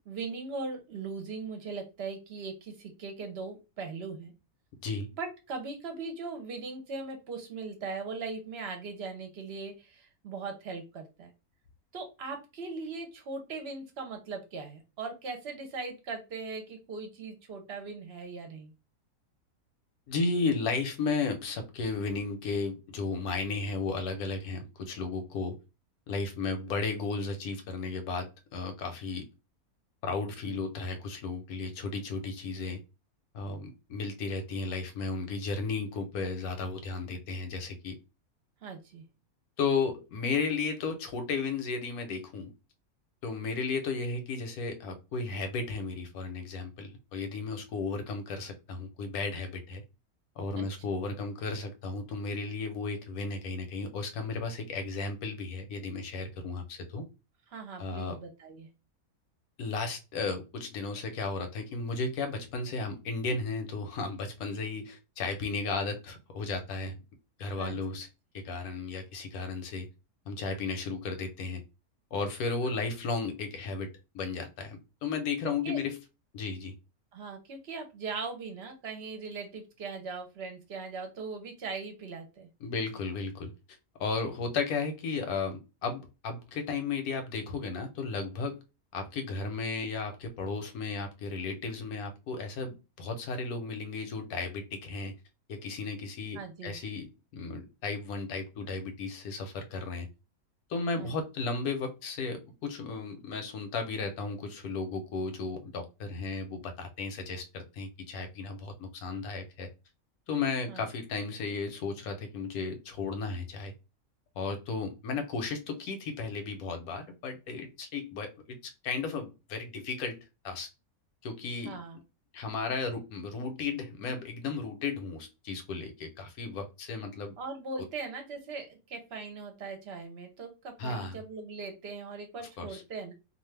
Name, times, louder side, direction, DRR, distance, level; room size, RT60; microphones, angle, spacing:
voice 1, 0.0-4.3 5.2-11.3 11.9-18.7 38.6-39.1 50.5-50.7 57.5-58.7 67.6-67.8 75.6-75.8 77.1-82.5 96.3-96.7 101.0-101.1 110.7-110.8 121.6-122.0 127.4-133.1, right 4 dB, 55° right, 5 dB, 0.8 m, -39 dB
voice 2, 20.1-25.6 26.1-29.3 30.0-32.8 33.3-38.0 39.6-42.5 43.2-49.8 50.4-57.0 57.8-58.2 59.6-67.0 67.4-68.1 68.3-69.9 70.3-71.6 72.1-73.9 74.1-76.0 76.3-76.7 82.6-83.5 84.0-88.6 88.9-95.2 95.5-97.1 97.3-100.1 100.7-109.7 110.3-113.7 114.4-120.2 120.4-120.7 121.2-121.8 122.3-127.3 130.8-131.2 132.6-132.8, left 4 dB, 80° left, 6 dB, 1.1 m, -34 dB
2.5 x 2.4 x 3.2 m, 0.28 s
omnidirectional pair, 1.6 m